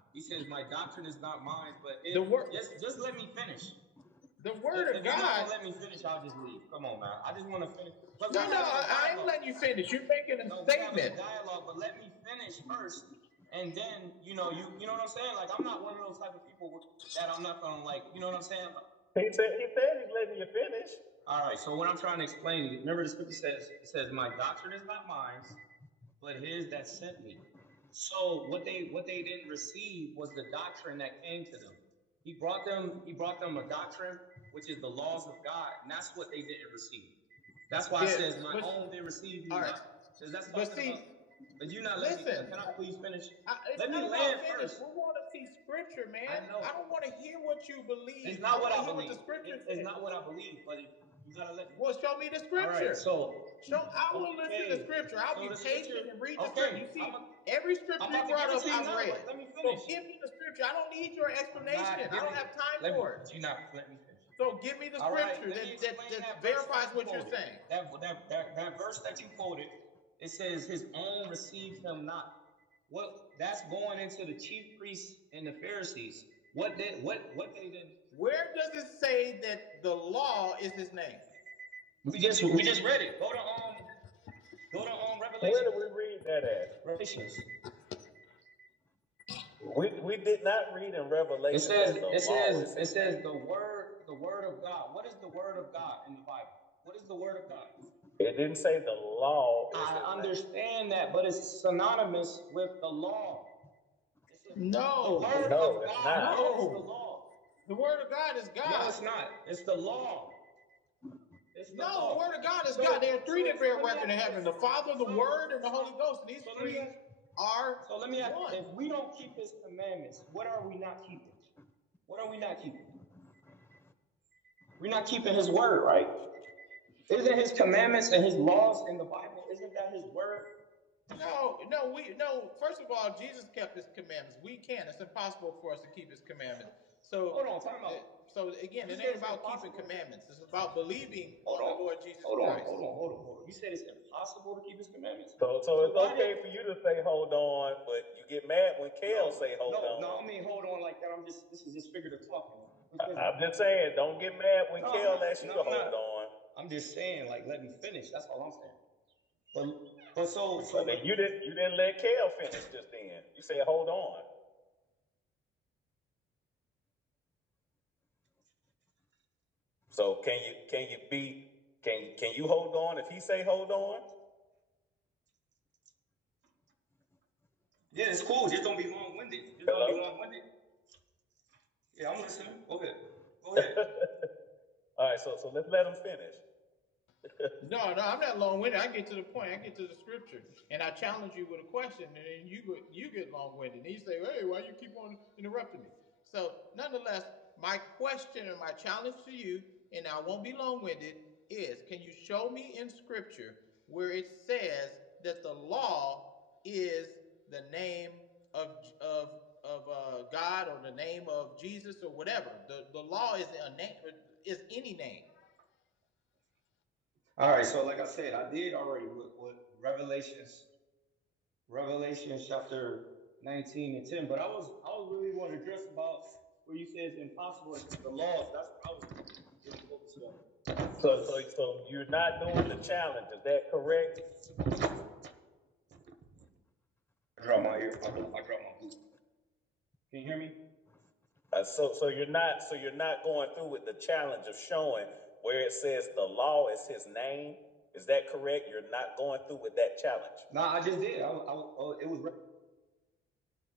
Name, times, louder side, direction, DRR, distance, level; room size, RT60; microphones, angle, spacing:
voice 1, 0.1-2.2 2.5-3.7 4.7-7.9 8.2-9.3 10.5-13.0 13.5-16.8 17.1-18.8 21.3-25.5 26.2-27.4 27.9-31.8 32.2-34.2 34.5-37.1 37.7-39.8 40.2-41.0 41.6-43.3 43.7-44.8 46.3-46.7 48.2-49.2 49.4-50.9 51.2-51.8 52.6-53.3 54.1-54.8 55.3-56.0 56.4-57.2 58.0-59.9 61.6-62.4 62.8-63.0 63.3-64.2 65.0-66.6 67.1-67.2 67.7-69.8 70.2-72.3 72.9-76.2 76.5-77.9 81.5-83.9 84.6-85.7 86.8-87.6 88.2-88.7 89.3-89.5 91.5-96.5 96.8-97.7 99.7-103.4 104.4-104.5 105.0-107.2 108.6-110.2 111.5-112.2 112.8-113.0 113.3-114.4 115.1-115.3 115.7-115.9 116.5-116.9 117.9-121.2 122.1-122.8 124.8-126.1 126.4-126.8 127.0-130.4 131.1-131.2 136.5-136.6 137.3-138.0 138.9-139.9 141.5-141.8 142.2-145.3 145.8-146.3 149.1-149.3 149.7-153.2 154.8-155.9 156.5-158.7 159.5-161.0 162.5-162.7 177.9-180.4 182.0-183.0 183.4-183.7 217.4-220.6 221.7-223.0 223.4-226.2 226.7-230.3 230.6-231.2 232.1-232.7 234.5-234.9 235.2-235.3 235.9-236.0 237.4-238.9 240.1-240.5 250.5-252.3, right 5 dB, 65° right, 8 dB, 1.1 m, -36 dB
voice 2, 2.1-2.5 4.4-5.5 5.8-5.9 6.3-6.5 8.3-11.2 13.6-13.7 14.4-14.7 17.0-17.2 38.0-38.2 38.5-38.7 39.5-39.7 40.5-41.0 42.0-42.7 43.5-49.0 49.3-49.9 51.8-53.0 53.7-57.1 57.5-59.2 59.6-63.2 64.4-67.6 78.1-81.2 84.2-84.3 87.6-88.0 89.3-89.5 104.5-105.3 106.1-106.9 107.7-109.0 111.7-116.9 117.4-117.8 118.2-118.6 131.1-136.7 137.1-137.3 137.9-138.0 138.4-142.1 142.4-142.6 187.6-190.4 190.7-195.9 196.3-197.2 197.6-199.6 199.9-201.1 201.5-203.5 203.9-204.9 205.2-206.2 206.6-207.1 207.5-208.2 208.5-208.7 209.0-209.3 209.6-214.1 214.4-215.2, left 9 dB, 75° left, 11 dB, 0.7 m, -35 dB
voice 3, 19.1-21.0 85.4-86.7 89.6-92.7 93.0-93.1 97.8-97.9 98.2-100.3 105.3-106.4 111.0-111.2 121.1-121.2 123.2-123.3 145.4-150.2 153.0-156.3 160.7-164.2 169.9-171.3 171.8-174.0 179.7-180.0 183.6-184.1 185.0-186.3 187.4-187.5 231.0-232.6 232.9-234.1 241.5-245.1 245.4-247.5 247.9-250.3, left 2 dB, 10° left, 9 dB, 1.0 m, -32 dB
17.5 x 11.0 x 2.3 m, 1.2 s
cardioid pair, 90°, 20 cm